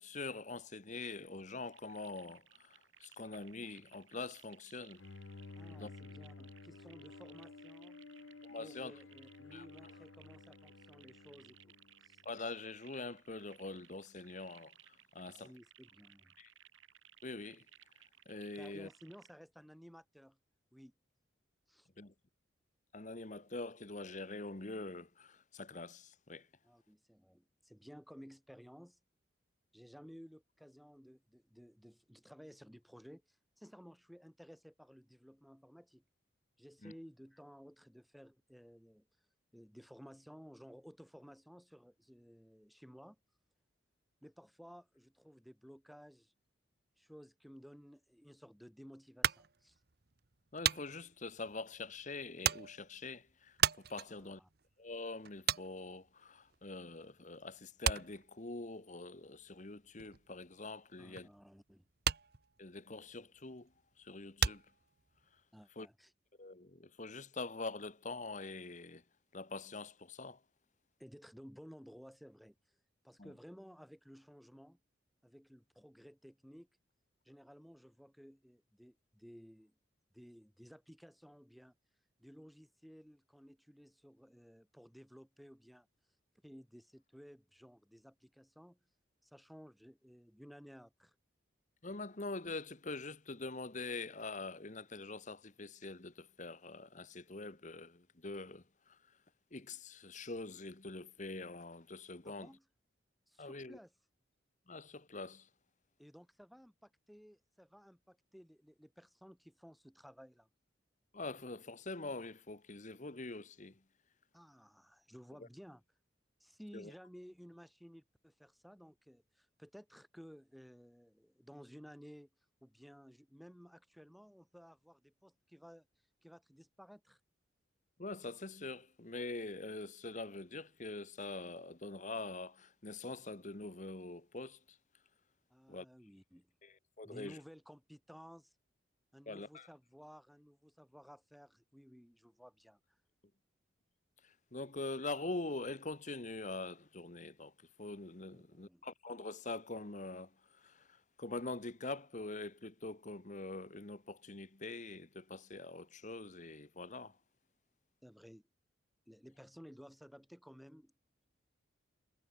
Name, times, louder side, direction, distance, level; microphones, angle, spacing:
voice 1, 0.0-5.1 5.7-5.9 8.4-8.9 9.5-9.7 12.2-15.5 16.4-16.5 17.2-17.6 18.2-18.9 22.0-22.1 22.9-26.5 36.8-36.9 50.5-54.4 54.8-61.3 62.6-63.7 64.0-64.6 65.8-65.9 66.4-69.0 69.3-70.4 73.2-73.3 91.8-99.0 99.5-102.5 103.4-103.8 104.7-105.5 111.1-113.8 116.7-116.9 128.0-134.8 135.7-135.8 136.6-137.4 139.3-139.7 144.2-147.5 147.8-157.2, left 3 dB, 40° left, 1.2 m, -44 dB
sound 1, 1.7-19.3, right 10 dB, 90° right, 5.1 m, -63 dB
Bowed string instrument, 5.0-12.2, left 3 dB, 80° left, 0.7 m, -53 dB
voice 2, 5.5-8.1 8.6-11.8 12.0-12.2 15.2-16.4 18.6-20.4 20.7-20.9 21.7-21.9 26.6-29.0 29.7-36.0 36.6-39.0 39.5-43.2 44.2-46.3 47.0-49.8 54.1-54.5 61.0-61.9 65.5-66.1 71.0-72.8 73.0-74.8 75.2-76.7 77.2-79.7 80.1-81.7 82.2-85.9 86.4-88.8 89.2-91.2 102.2-102.6 103.3-103.9 106.0-110.5 114.3-115.8 116.4-122.3 122.6-125.9 126.2-127.2 135.5-136.5 137.0-138.5 139.1-143.0 148.3-148.8 158.0-158.4 159.1-160.9, equal, ahead, 2.2 m, -56 dB
sound 2, 49.2-57.1 57.3-65.4, right 8 dB, 55° right, 1.2 m, -37 dB
head